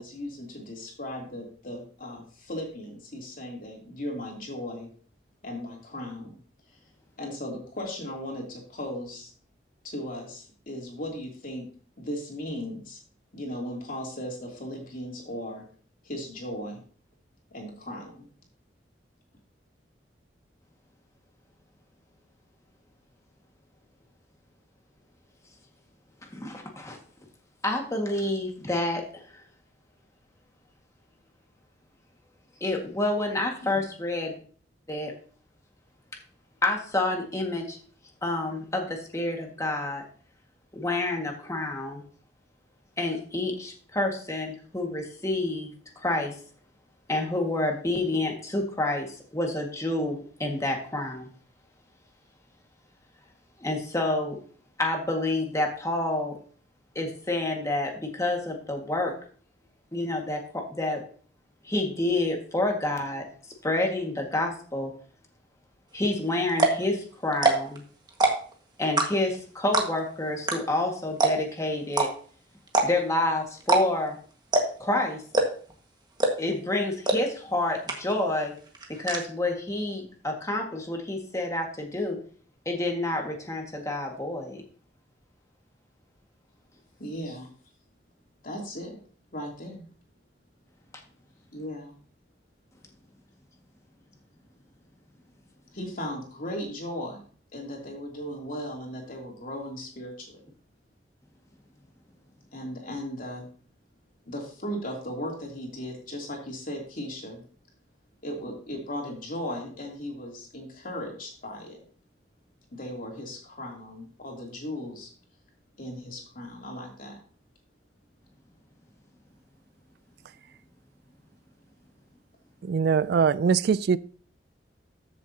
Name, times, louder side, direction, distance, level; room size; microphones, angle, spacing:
voice 1, 0.0-4.9 5.4-6.4 7.2-9.3 9.8-11.7 12.0-13.0 13.3-15.6 16.0-16.8 17.5-18.3 87.0-87.5 88.4-89.0 89.3-89.8 91.5-91.9 95.7-97.2 97.5-100.5 102.5-103.5 104.2-107.4 108.2-111.8 112.7-115.1 115.8-117.2, left 1 dB, 50° left, 3.1 m, -37 dB
voice 2, 26.3-27.0 27.6-29.2 32.6-34.4 34.9-35.1 36.6-37.8 38.2-40.0 40.7-42.0 43.0-46.3 47.1-51.3 53.6-54.4 54.8-56.4 57.0-59.1 59.9-61.0 61.6-63.3 63.6-64.9 65.9-67.8 68.8-72.1 72.8-74.2 74.8-75.2 76.4-78.5 79.0-82.2 82.7-84.6, left 2 dB, 20° left, 1.8 m, -28 dB
sound 1, 66.0-66.1 66.5-66.8 67.3-67.8 68.1-68.5 69.0-69.4 69.7-70.1 70.5-70.6 70.8-70.9 71.2-71.5 71.9-72.1 72.7-73.1 73.6-73.8 74.1-74.2 74.5-74.8 75.3-75.7 76.2-76.5 77.1-77.2 77.5-77.6 77.9-78.3 78.6-79.2, right 2 dB, 25° right, 1.6 m, -22 dB
voice 3, 122.6-124.0, right 6 dB, 60° right, 0.3 m, -22 dB
14.0 x 7.2 x 2.8 m
head